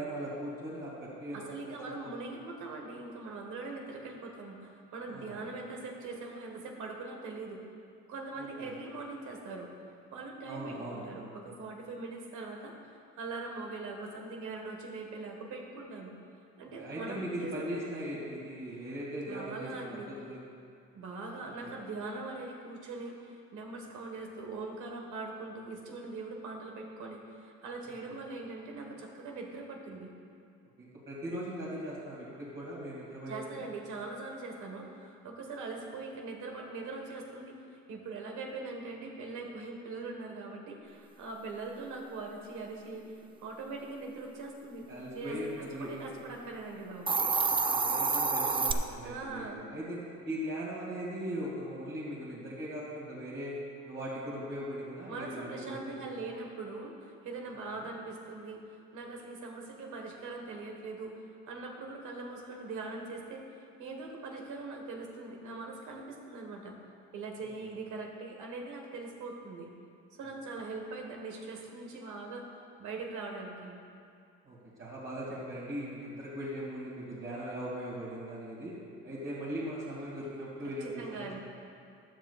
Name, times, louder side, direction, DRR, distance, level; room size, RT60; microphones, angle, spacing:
voice 1, 0.0-2.1 5.1-5.5 8.3-8.7 10.4-11.4 16.8-20.4 21.6-21.7 28.1-28.2 30.8-33.7 44.9-46.0 47.4-53.5 53.8-56.0 74.4-78.8 79.0-81.4, equal, 40° right, -8 dB, 2.6 m, -39 dB
voice 2, 1.3-7.7 8.1-9.7 10.1-12.7 13.2-16.1 16.6-17.6 19.3-20.1 20.9-30.1 33.3-37.6 37.9-44.9 45.1-47.2 49.0-49.6 55.1-58.6 58.9-66.8 67.1-69.7 70.2-72.5 72.8-73.8 81.0-81.4, right 3 dB, 75° right, 1 dB, 1.6 m, -42 dB
Hiss, 46.9-48.7, right 4 dB, 15° right, 0.5 m, -28 dB
15.0 x 10.5 x 2.5 m, 2.4 s
cardioid pair, 125°, 30 cm